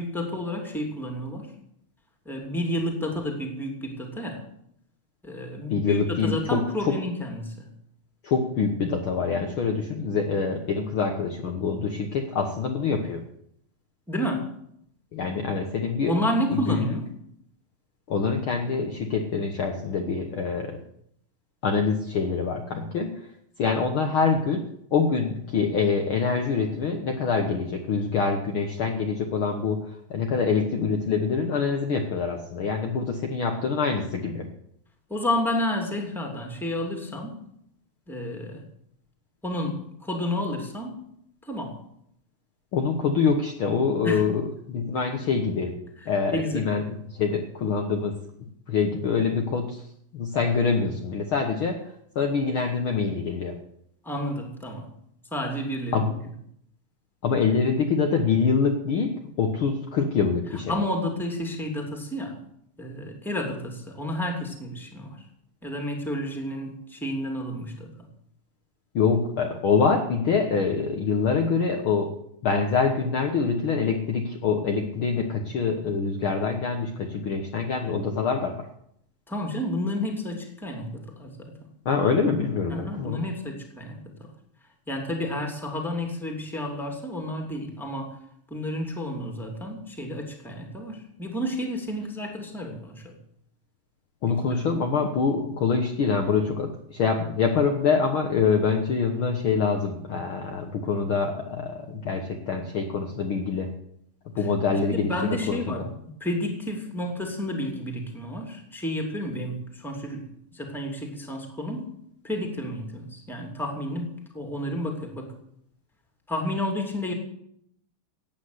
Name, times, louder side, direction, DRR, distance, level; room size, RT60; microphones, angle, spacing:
voice 1, 0.0-1.5 2.2-4.4 5.2-7.7 14.1-14.6 16.1-17.1 35.1-37.4 38.1-38.6 39.4-41.0 41.4-41.8 44.0-44.3 46.3-46.6 54.0-54.9 55.3-56.1 60.7-62.4 62.8-65.2 65.6-67.9 79.3-81.5 82.7-84.3 84.9-88.2 88.5-93.2 94.3-94.6 104.7-111.9 112.2-115.3 116.3-117.1, left 1 dB, ahead, 2 dB, 2.1 m, -31 dB
voice 2, 5.7-6.9 8.2-13.2 15.1-16.1 16.5-17.0 18.1-20.8 21.6-23.3 23.6-34.4 42.7-45.7 46.0-48.1 48.7-49.8 50.1-53.6 55.9-56.1 57.2-60.8 68.9-72.1 72.4-78.6 81.8-83.2 94.2-103.7 104.3-105.7, left 5 dB, 70° left, 3 dB, 1.2 m, -25 dB
15.5 x 9.0 x 8.1 m, 0.72 s
omnidirectional pair, 4.2 m